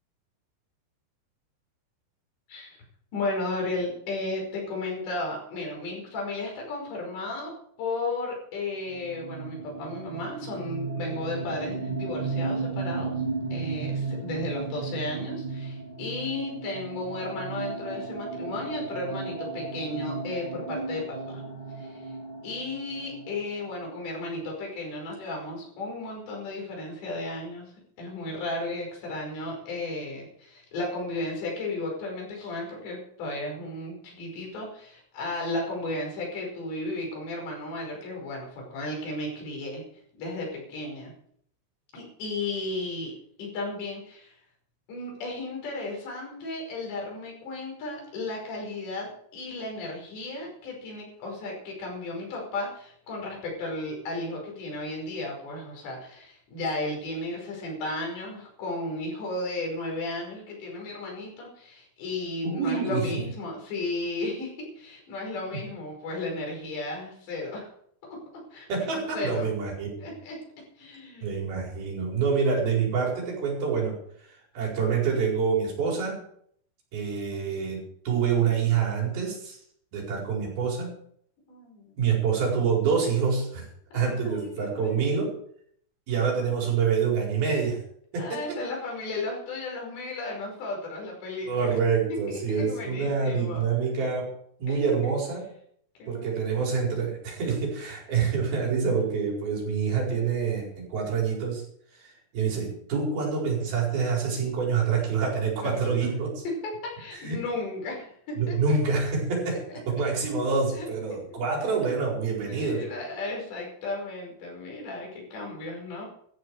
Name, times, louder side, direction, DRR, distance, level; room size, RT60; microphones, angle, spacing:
voice 1, 3.1-7.5 7.8-13.2 13.5-21.4 21.8-22.1 22.4-27.7 28.0-39.8 40.1-41.1 41.9-43.1 43.4-44.3 44.9-67.7 68.1-68.2 68.5-69.5 70.0-70.4 70.8-71.5 81.5-82.0 83.9-85.3 88.2-91.8 92.5-93.7 94.7-94.9 96.0-96.5 105.6-106.1 106.4-108.8 109.7-109.8 110.7-110.9 112.4-116.1, left 2 dB, 80° left, -1 dB, 7.5 m, -34 dB
sound 1, 8.8-24.5, right 4 dB, 45° right, 0.6 m, -35 dB
voice 2, 62.4-63.1 65.5-65.6 68.7-70.1 71.2-76.2 76.9-79.6 79.9-80.9 82.0-83.7 83.9-85.3 86.1-87.8 88.1-88.6 91.4-94.3 94.6-95.5 96.1-101.6 101.9-106.4 107.1-107.4 108.4-109.6 109.9-112.9, right 5 dB, 60° right, -2 dB, 6.6 m, -27 dB
14.5 x 13.0 x 4.9 m, 0.65 s
omnidirectional pair, 5.0 m